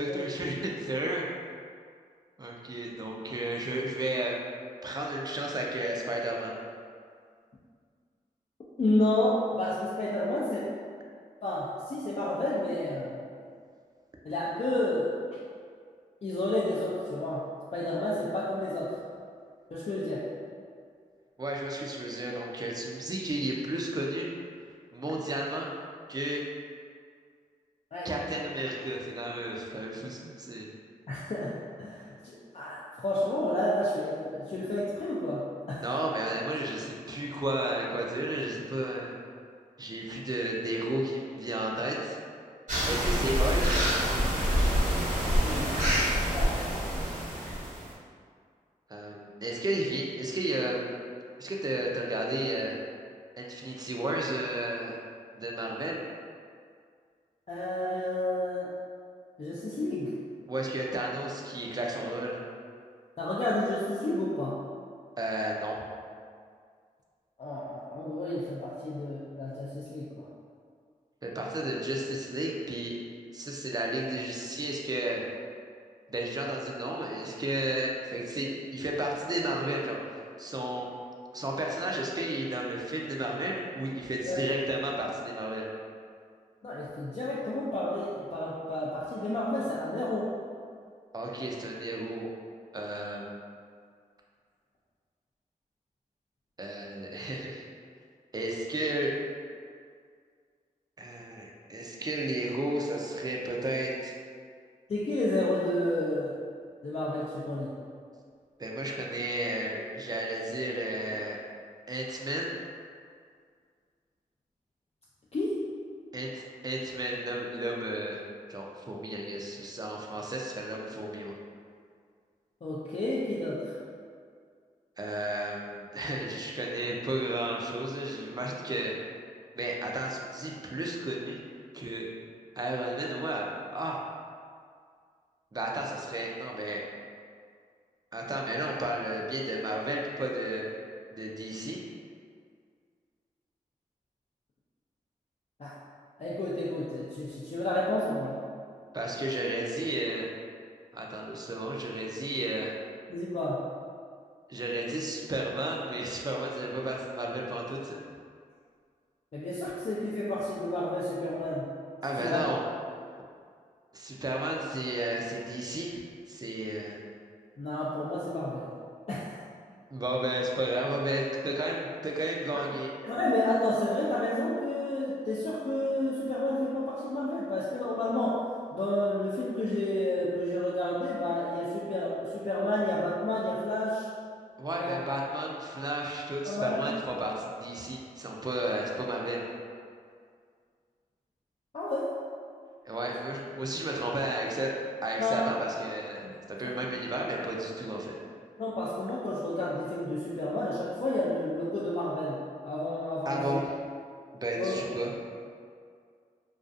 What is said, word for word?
ce que je vais te dire. Ok, donc euh, je, je vais euh, prendre une chance avec euh, Spider-Man. Non, parce que Spider-Man, c'est... Enfin, si, c'est Marvel, mais euh, il est un peu isolé des autres, tu vois. Spider-Man, c'est pas comme les autres. C'est ce que je veux dire. Ouais, je vois ce que tu veux dire. Donc, euh, tu me dis qu'il est plus connu mondialement que Ouais. Captain America. C'est quand même, c'est quand même fou, ça. C'est... Ah, franchement, là, là, je fais... tu le fais exprès ou quoi? Non, mais honnêtement, je sais plus quoi, quoi dire. Là. Je sais pas. euh, J'ai plus de d'héros qui me viennent en tête. Est-ce que c'est Hulk? Euh, est-ce que, est-ce que, euh, est-ce que t'as, t'as regardé euh, Infinity Wars euh, de Marvel? Euh... Justice League. Ou est-ce que Thanos qui claque son doigt, là? T'as regardé Justice League ou pas? Euh, non. En, en- en gros, il fait partie de la Justice League, quoi. Fait partie de Justice League, puis ça, c'est la Ligue des Justiciers. Est-ce que. Ben, j'ai déjà entendu le nom. Est-ce que. Fait que c'est. Il fait partie des Marvel, genre. Son. Son personnage, est-ce qu'il est dans le film des Marvel ou il fait Euh, directement partie des Marvel? non, il fait directement parler, par, par- partie des Marvel, c'est un héros. Ok, c'est un héros. Euh, euh, est-ce que. euh, est-ce que l'héros, ça serait peut-être. C'est qui les héros de, de Marvel que tu connais? Ben, moi, je connais. euh, j'allais dire. euh, Ant-Man. Qui? Ant- Ant-Man, l'homme, l'homme, euh, genre, fourmi, I guess. Ça, en français, ce serait l'homme fourmi, ouais. Ok, qui d'autre? Euh, je connais pas grand-chose, là. J'imagine que. Mais attends, tu me dis plus connu que Iron Man, ouais. Ah! Ben attends, ça serait. Non, ben. Attends, mais là, on parle bien de Marvel puis pas de, de D C. Ah, écoute, écoute, tu, tu, tu veux la réponse ou pas? Parce que j'aurais dit. euh, Attends deux secondes, j'aurais dit. euh, Dis pas. J'aurais dit Superman, mais Superman, ça fait pas partie de Marvel pantoute, ça. Mais bien sûr que c'est qui fait partie de Marvel Superman. Ah C'est ben la... non. Superman, c'est euh, c'est D C. C'est. euh, Non, pour moi, c'est Marvel. Bon ben, c'est pas grave. Bon, ben, t'as quand même, t'as quand même gagné. Ouais, mais attends, c'est vrai, t'as raison que t'es sûr que Superman fait pas partie de Marvel, parce que normalement, dans le film que j'ai que j'ai regardé, bah, il y a Super, Superman, il y a Batman, il y a Flash, Ouais, il y ben a... Batman, Flash, tout, Superman, ils Ouais. font partie de D C. Ils sont pas, euh, c'est pas Marvel. Ah ouais? Ouais, moi, je- moi aussi, je me trompais avec ça, avec ça avant Non, parce que euh, c'est un peu le même univers, mais pas du tout, en fait. non, parce que moi, quand je regarde des films de Superman, à chaque fois, il y a le logo de Marvel avant, avant Ah le bon? film. Ben, Ouais, je sais pas.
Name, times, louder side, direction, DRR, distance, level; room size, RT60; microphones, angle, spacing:
voice 1, 0.0-1.3 2.4-4.4 4.8-6.6 21.4-24.3 24.9-25.7 26.1-26.5 28.0-30.7 35.8-39.1 39.8-42.2 42.9-43.8 48.9-51.0 51.4-52.8 53.4-55.0 55.3-56.0 60.5-62.4 65.2-65.8 71.2-73.0 73.3-75.3 76.1-80.9 81.3-85.7 91.1-92.3 92.7-93.3 96.6-97.7 98.3-99.2 101.0-104.1 108.6-111.4 111.9-112.5 116.1-118.2 118.5-121.3 125.0-129.0 129.5-131.4 131.7-132.1 132.6-134.0 135.5-136.8 138.1-140.8 141.1-141.8 148.9-150.3 150.9-152.8 154.5-158.0 162.0-162.6 163.9-166.0 166.3-167.0 169.9-172.9 184.6-189.5 192.8-198.2 203.3-203.8 204.3-205.1, right 1 dB, 25° right, -1 dB, 0.4 m, -33 dB
voice 2, 8.8-10.7 11.4-13.2 14.2-15.1 16.2-17.4 17.7-18.9 19.7-20.2 27.9-28.1 30.0-30.1 31.1-35.4 35.7-35.9 45.4-46.0 46.3-46.7 57.5-58.7 59.4-60.1 63.2-64.5 67.4-70.3 84.3-84.4 86.6-90.3 104.9-106.3 106.8-107.7 115.3-115.6 122.6-123.7 145.6-145.7 146.2-148.4 153.1-153.6 159.3-161.7 162.2-162.4 167.6-168.7 169.1-169.3 173.0-178.4 178.7-184.1 184.8-185.0 186.4-186.8 191.7-192.0 195.2-195.4 196.2-196.3 198.6-202.4 202.6-203.6 204.6-204.8, left 1 dB, 45° left, -7 dB, 0.4 m, -31 dB
sound 1, 42.7-47.9, equal, 60° right, 0.8 m, -27 dB
2.4 x 2.3 x 2.5 m, 2.1 s
cardioid pair, 50°, 15 cm